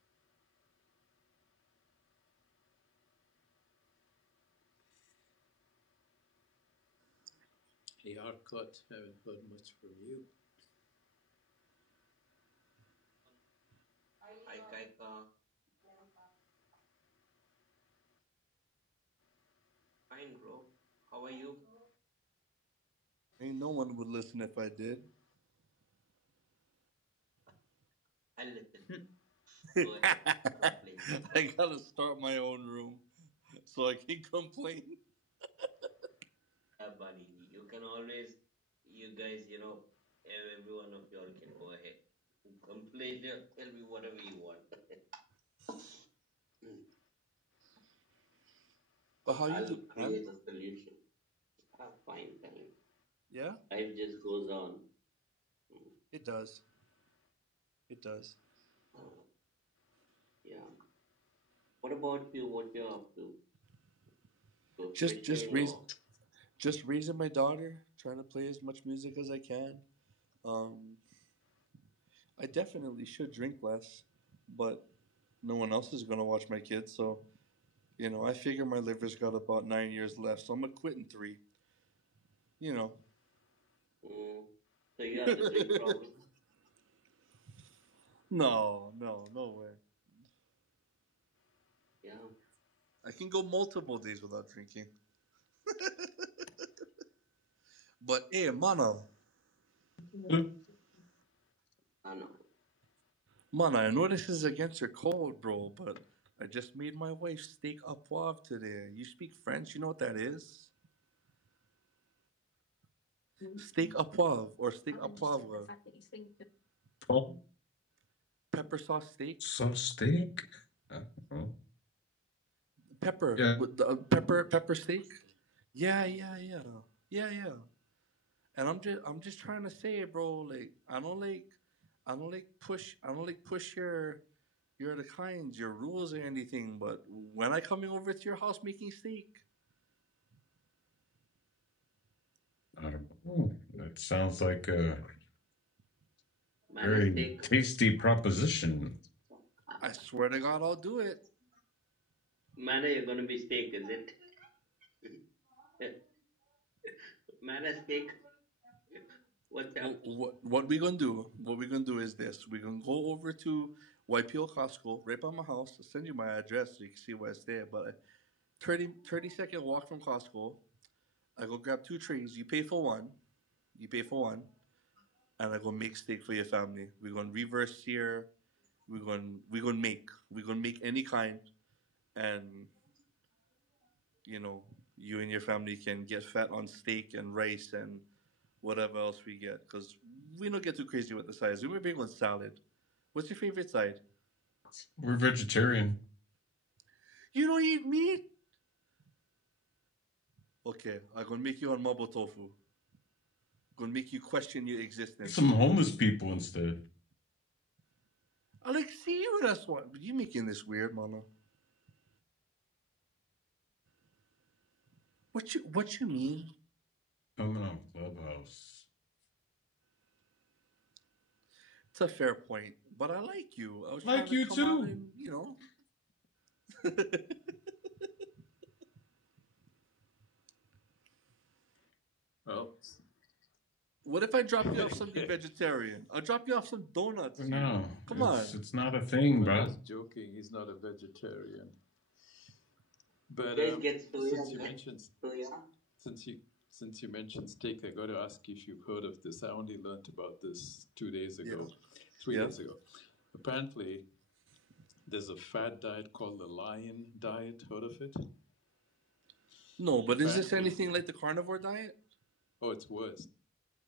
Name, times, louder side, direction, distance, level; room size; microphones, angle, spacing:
voice 1, 8.0-10.2 28.9-29.0 232.5-233.0 234.6-235.3 239.3-241.7 242.2-242.5 243.3-243.8 244.3-245.0 246.0-246.3 246.7-251.7 251.9-253.1 253.4-254.0 255.1-258.2 259.5-259.8 260.2-260.7 262.6-263.3, left 3 dB, 90° left, 0.9 m, -41 dB
voice 2, 14.2-15.2 15.8-16.3 20.1-20.6 21.1-21.9 28.4-28.6 29.5-30.0 30.8-30.9 36.8-38.3 38.8-39.8 40.2-41.9 42.4-44.6 45.1-45.2 45.8-46.0 46.6-46.8 49.5-50.8 51.8-52.7 53.7-54.8 55.7-55.8 58.9-59.2 60.4-60.8 61.8-63.3 64.8-65.8 84.0-84.5 85.0-85.9 92.0-92.3 102.0-102.3 146.7-147.4 149.3-149.4 149.7-149.8 152.6-154.5 155.0-155.2 155.8-155.9 156.8-157.1 157.4-158.3 158.6-159.2 159.5-159.9 243.6-244.7 245.2-245.6, right 2 dB, 45° right, 2.3 m, -41 dB
voice 3, 23.4-25.0 29.7-35.0 35.6-35.9 41.3-41.7 49.3-49.7 50.0-50.2 53.3-53.6 56.2-56.6 58.0-58.3 64.9-65.7 66.6-67.8 68.0-69.8 70.4-71.0 72.4-74.0 74.5-74.8 75.4-77.2 78.0-81.4 82.6-82.9 85.3-86.0 88.3-89.8 93.0-94.9 95.7-96.8 98.0-99.0 103.5-106.0 106.4-110.6 113.6-115.7 118.5-119.5 123.0-125.2 125.7-126.8 127.1-127.6 128.5-131.4 132.1-134.2 134.8-139.2 149.8-151.2 159.8-163.7 164.1-167.9 168.6-170.5 171.4-173.1 173.8-174.5 175.4-178.2 178.9-181.4 182.2-182.7 184.3-184.6 185.0-188.0 188.6-192.5 193.1-193.9 197.2-198.2 200.6-202.5 203.8-205.3 208.6-211.2 215.3-216.5 221.9-225.5 226.7-227.2 234.1-238.6 251.4-251.7 252.3-252.5 259.8-261.9, right 4 dB, 90° right, 0.7 m, -35 dB
voice 4, 119.4-120.3 120.9-121.0 121.3-121.5 123.4-123.6 142.8-145.0 146.8-147.2 147.5-148.9 194.7-195.9 205.2-206.8 217.4-218.6 224.0-224.9 237.4-238.3 238.7-239.7, left 2 dB, 60° left, 1.1 m, -30 dB
8.8 x 5.0 x 7.3 m
head